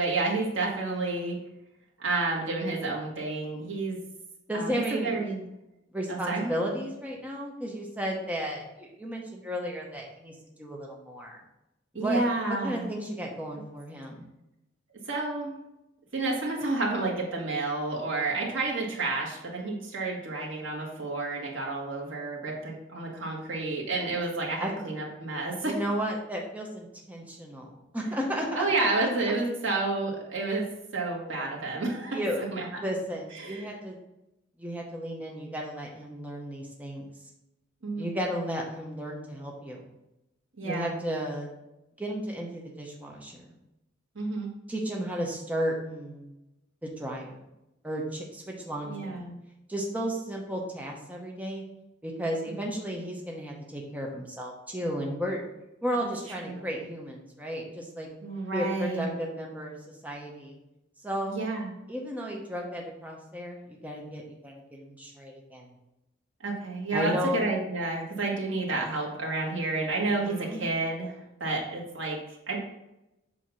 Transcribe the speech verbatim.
But yeah, he's definitely um, doing his own thing. He's Does he um, have he's a any very I'm sorry? responsibilities right now? Because you said that you you mentioned earlier that he needs to do a little more. What what kinda Yeah. things you got going for him? So, you know, sometimes I'll have him, like, get the mail or I tried the trash, but then he started dragging it on the floor and it got all over, ripped, like, on the concrete, and it was like I had I to clean up a mess. You know what? That feels intentional. Oh, yeah, it was it was so it was so bad of him. You So mad. listen, you have to you have to lean in, you gotta let him learn these things. You Mhm. gotta let him learn to help you. You have Yeah. to get him to empty the dishwasher. Mhm. Teach him how to start mm, the dryer or ch switch laundry. Yeah. Just those simple tasks every day because Mhm. eventually he's gonna have to take care of himself too, and we're we're all That's just trying to true. create humans, right? Just, like, be a Right. productive member of society. So, Yeah. even though he drug that across there, you gotta get you gotta get him to try it again. Okay, yeah, I that's a good know idea because I do need that help around here, and I know he's a Mhm. kid, but it's like I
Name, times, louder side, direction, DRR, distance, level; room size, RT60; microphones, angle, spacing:
voice 1, 0.0-1.4 2.0-4.0 4.5-5.4 6.1-6.5 11.9-12.9 15.1-15.5 16.1-25.8 28.5-30.6 30.9-32.7 33.3-33.7 37.8-38.2 40.6-40.9 44.2-44.5 48.8-49.4 55.9-56.1 56.4-56.7 58.2-59.1 61.3-61.7 66.4-71.1 71.4-72.6, right 3 dB, 85° right, -2 dB, 1.7 m, -30 dB
voice 2, 4.5-5.3 5.9-11.4 11.9-14.3 24.6-24.7 25.6-27.7 27.9-28.7 28.9-29.3 32.1-32.4 32.7-34.0 34.6-37.1 38.0-39.8 40.6-41.5 42.0-43.5 44.7-46.3 46.8-47.3 47.8-49.3 49.7-51.6 52.0-55.4 55.8-58.1 58.5-60.6 61.0-61.4 61.9-65.7 66.9-67.4 70.0-70.6, equal, 10° right, -1 dB, 0.8 m, -34 dB
7.6 x 2.8 x 5.6 m, 0.91 s
head